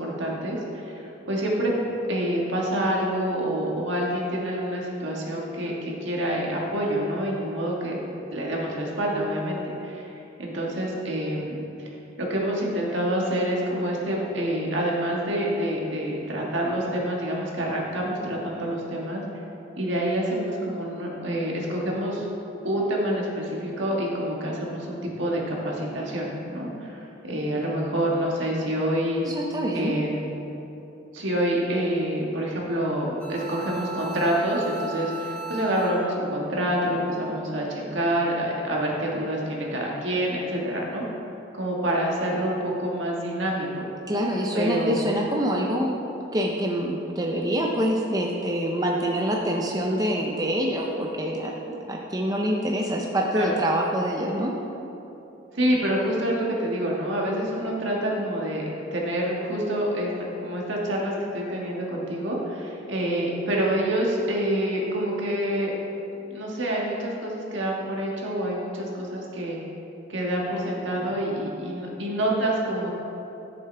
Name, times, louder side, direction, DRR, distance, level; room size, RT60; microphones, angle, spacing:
voice 1, 0.0-1.7 2.1-8.0 8.3-10.1 10.4-11.9 12.2-19.2 19.8-22.3 22.6-29.2 29.7-30.3 31.1-41.0 41.5-43.8 44.5-44.9 53.3-53.6 55.5-60.1 60.4-65.7 66.3-69.6 70.1-72.9, right 1 dB, 75° right, -3 dB, 1.6 m, -27 dB
voice 2, 29.2-29.9 44.1-46.0 46.3-54.5, equal, 20° right, -1 dB, 0.5 m, -26 dB
sound 1, 33.2-36.2, right 2 dB, 5° left, 0.9 m, -36 dB
11.5 x 6.9 x 3.4 m, 3.0 s
head